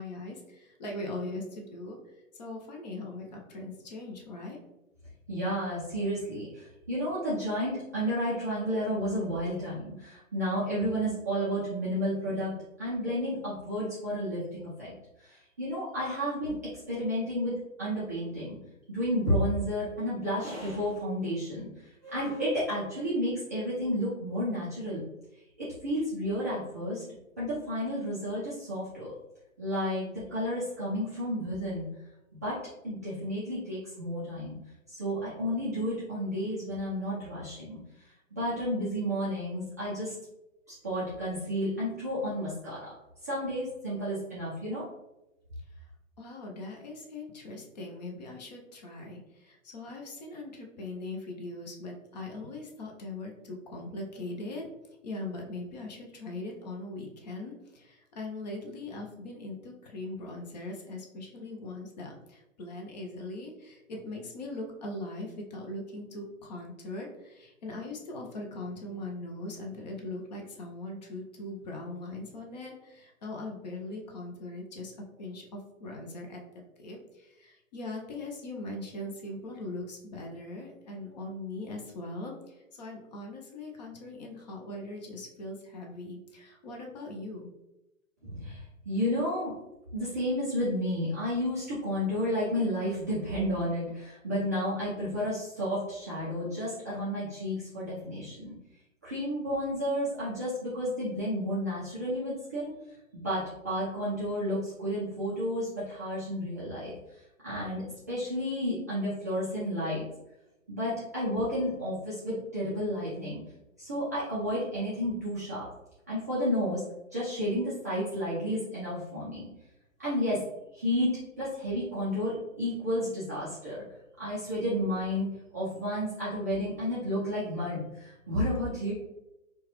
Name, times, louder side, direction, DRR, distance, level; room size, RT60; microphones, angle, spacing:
voice 1, 0.0-4.6 45.7-45.9 46.2-54.7 55.0-74.9 75.2-76.4 76.8-87.5, left 2 dB, 30° left, 1 dB, 0.6 m, -40 dB
voice 2, 5.3-12.5 12.8-14.9 15.2-16.6 16.9-18.6 18.9-25.0 25.6-27.0 27.4-29.1 29.6-31.8 32.4-32.6 32.8-34.6 34.9-37.8 38.3-40.1 40.8-42.9 43.2-44.9 88.2-89.5 89.9-98.5 99.0-102.7 103.1-106.9 107.4-110.0 110.7-113.4 113.8-115.7 116.1-116.8 117.1-119.5 120.0-120.4 120.7-123.8 124.2-128.9, equal, 15° right, -12 dB, 0.4 m, -31 dB
4.5 x 2.3 x 3.0 m, 0.94 s
figure-of-eight pair, 120°, 42 cm